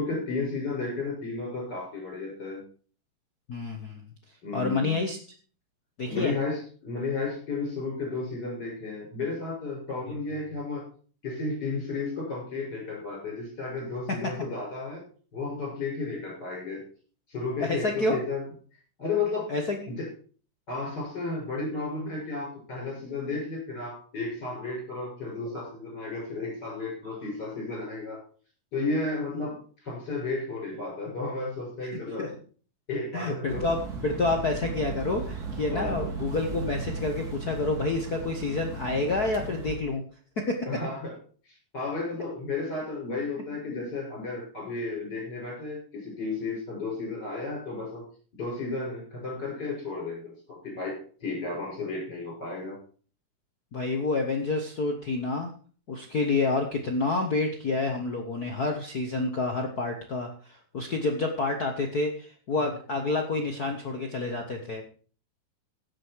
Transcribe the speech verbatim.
क्योंकि तीन सीजन देखे थे, तीनों का काफी बढ़िया थे। हम्म हम्म। और मनी हम्म। हाइस्ट देखी मनी है? हाइस्ट मनी हाइस्ट के भी शुरू के दो सीजन देखे हैं। मेरे साथ प्रॉब्लम यह है कि हम किसी टीवी सीरीज को कंप्लीट नहीं कर पाते जिसके अगर दो सीजन से ज्यादा है, वो हम कंप्लीट ही नहीं कर पाएंगे। शुरू के ऐसा एक दो क्यों? सीजन, अरे मतलब ऐसा क्यों? ज, आ, सबसे बड़ी प्रॉब्लम है कि आप पहला सीजन देख ले, फिर आप एक साल वेट करो, फिर दूसरा सीजन आएगा, फिर एक साल वेट करो, तीसरा सीजन आएगा। तो ये मतलब हमसे वेट हो नहीं पाता, तो हम सोचते हैं कि चलो एक बार में फिर तो तो। आप फिर तो आप ऐसा किया करो कि है ना, हाँ। गूगल को मैसेज करके पूछा करो, भाई इसका कोई सीजन आएगा या फिर देख लूं। हाँ। हाँ भाई, मतलब मेरे साथ वही होता है कि जैसे अगर अभी देखने बैठे किसी टीवी सीरीज का, दो सीजन आया है, तो बस हम दो सीजन खत्म करके छोड़ देंगे उसको कि भाई ठीक है, अब हमसे वेट नहीं हो पाएगा। भाई वो एवेंजर्स जो थी ना, उसके लिए यार कितना वेट किया है हम लोगों ने, हर सीजन का, हर पार्ट का। उसके जब जब पार्ट आते थे, वो अग, अगला कोई निशान छोड़ के चले जाते थे।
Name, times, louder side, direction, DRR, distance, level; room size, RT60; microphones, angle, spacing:
voice 1, 0.0-2.6 4.4-4.9 6.1-10.8 11.2-15.0 15.3-16.8 17.3-18.5 19.0-19.5 20.0-20.1 20.7-28.2 28.7-32.3 32.9-33.7 35.7-36.0 40.6-41.1 41.7-48.0 48.3-52.8, left 3 dB, 30° left, -2 dB, 7.1 m, -33 dB
voice 2, 3.5-4.0 4.5-5.2 6.0-6.3 17.6-18.2 19.5-19.9 32.2-32.3 33.1-40.0 40.4-40.6 53.7-55.5 55.9-64.8, left 3 dB, 60° left, 3 dB, 0.9 m, -28 dB
sound 1, 33.5-39.8, right 4 dB, 35° right, 2.1 m, -36 dB
16.0 x 7.4 x 4.6 m, 0.41 s
omnidirectional pair, 3.8 m